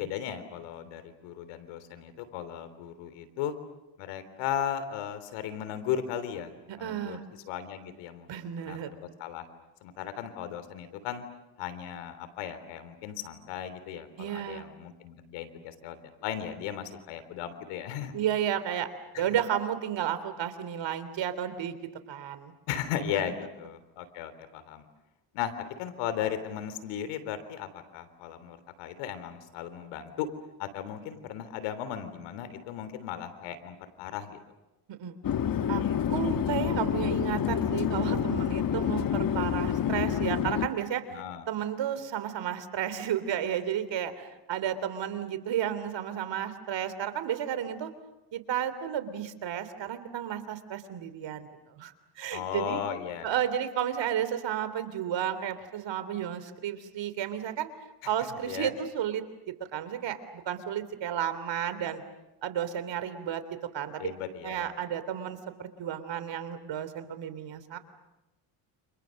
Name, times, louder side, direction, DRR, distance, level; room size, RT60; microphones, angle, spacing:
voice 1, 0.0-3.5 4.0-7.2 7.5-9.4 9.8-11.2 11.6-18.1 19.1-19.2 22.7-24.9 25.3-25.5 25.8-30.3 30.6-34.4 41.1-41.5 52.3-53.3 58.3-58.7 64.0-64.7, left 9 dB, 90° left, 11 dB, 3.6 m, -36 dB
voice 2, 6.7-7.2 8.3-8.9 14.2-14.6 18.1-18.9 19.2-21.8 22.1-22.5 34.9-35.2 35.7-35.8 36.1-41.1 41.5-47.9 48.3-51.5 51.8-52.8 53.2-57.7 58.1-62.0 62.4-63.4 63.7-64.1 64.4-67.8, right 10 dB, 60° right, 12 dB, 3.4 m, -32 dB
Chatter / Fixed-wing aircraft airplane, 35.2-40.7, left 9 dB, 40° left, 1.4 m, -28 dB
29.5 x 28.0 x 6.5 m, 1.0 s
cardioid pair, 95°, 50 cm